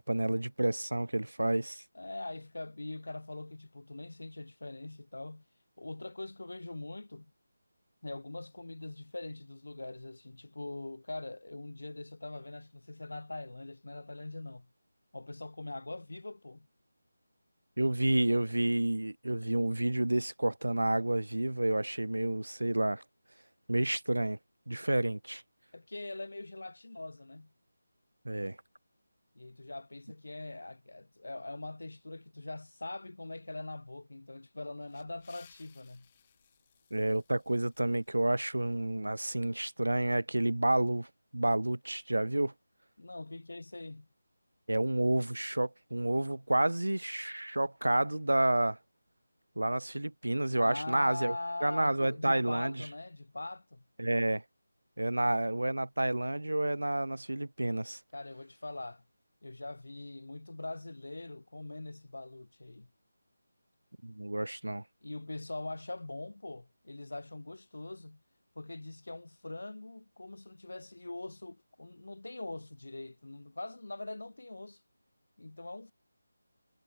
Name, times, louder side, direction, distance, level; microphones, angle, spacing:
voice 1, 0.0-1.8 17.8-23.0 23.7-24.4 24.7-25.4 28.2-28.6 36.9-41.1 41.3-42.5 44.7-48.8 49.6-51.3 51.6-52.8 54.0-54.4 55.0-58.0 64.0-64.8, right 1 dB, 75° right, 0.4 m, -30 dB
voice 2, 1.9-5.4 5.8-7.3 8.0-14.7 15.1-16.7 25.7-27.5 29.3-36.1 43.0-44.1 50.6-53.8 55.2-55.6 58.1-59.0 59.4-62.9 65.0-68.2 68.6-74.8 75.4-75.9, left 2 dB, 65° left, 0.7 m, -42 dB
sound 1, 34.6-39.1, left 9 dB, 20° left, 1.7 m, -64 dB
figure-of-eight pair, 160°, 0 cm